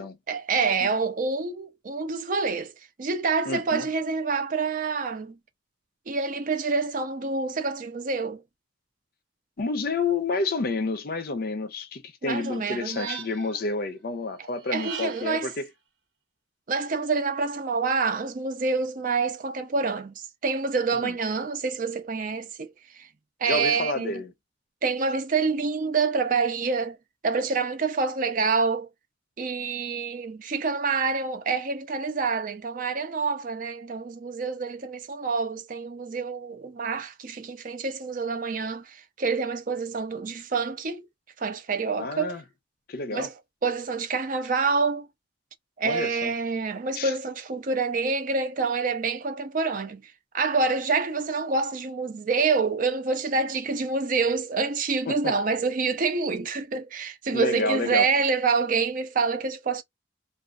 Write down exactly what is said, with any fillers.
É, é um, um dos rolês. De tarde você pode Uhum. reservar para ir ali para a direção do. Você gosta de museu? Museu, mais ou menos, mais ou menos. O que, que tem de Mais ou menos, interessante né? de museu aí? Vamos lá, fala pra É mim qual porque que é, porque... nós, nós temos ali na Praça Mauá uns museus mais contemporâneos. Tem o Museu do Hum, Amanhã, não sei se você conhece. já ouvi falar É, dele. tem uma vista linda para Bahia, dá para tirar muita foto legal e fica numa área é revitalizada, então é uma área nova, né? Então os museus dali também são novos. Tem o Museu O Mar, que fica em frente a esse Museu da Manhã, que ele tem uma exposição do- de funk, funk carioca, Ah, que uma legal. exposição de carnaval, Olha só. é, uma exposição de cultura negra, então ele é bem contemporâneo. Agora, já que você não gosta de museu, eu não vou te dar dica de museus antigos, não, mas o Rio tem muito. Se você Legal, legal. quiser levar alguém, me fala que eu te posso.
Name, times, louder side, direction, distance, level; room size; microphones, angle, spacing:
voice 1, 0.3-2.7 3.0-5.4 6.1-8.4 12.2-13.2 14.7-15.5 16.7-22.7 22.9-23.1 23.4-24.2 24.8-27.0 27.2-28.9 29.4-41.1 41.4-42.3 43.1-43.3 43.6-45.1 45.8-59.8, right 4 dB, 45° right, 0.4 m, -27 dB
voice 2, 3.5-3.9 9.6-15.7 21.0-21.1 23.4-24.3 42.0-42.4 42.9-43.3 45.8-46.3 47.0-47.1 55.1-55.3 57.3-58.1, left 3 dB, 50° left, 0.5 m, -29 dB
sound 1, 12.4-13.6 14.6-15.4, right 6 dB, 80° right, 0.9 m, -40 dB
2.5 x 2.3 x 2.3 m
head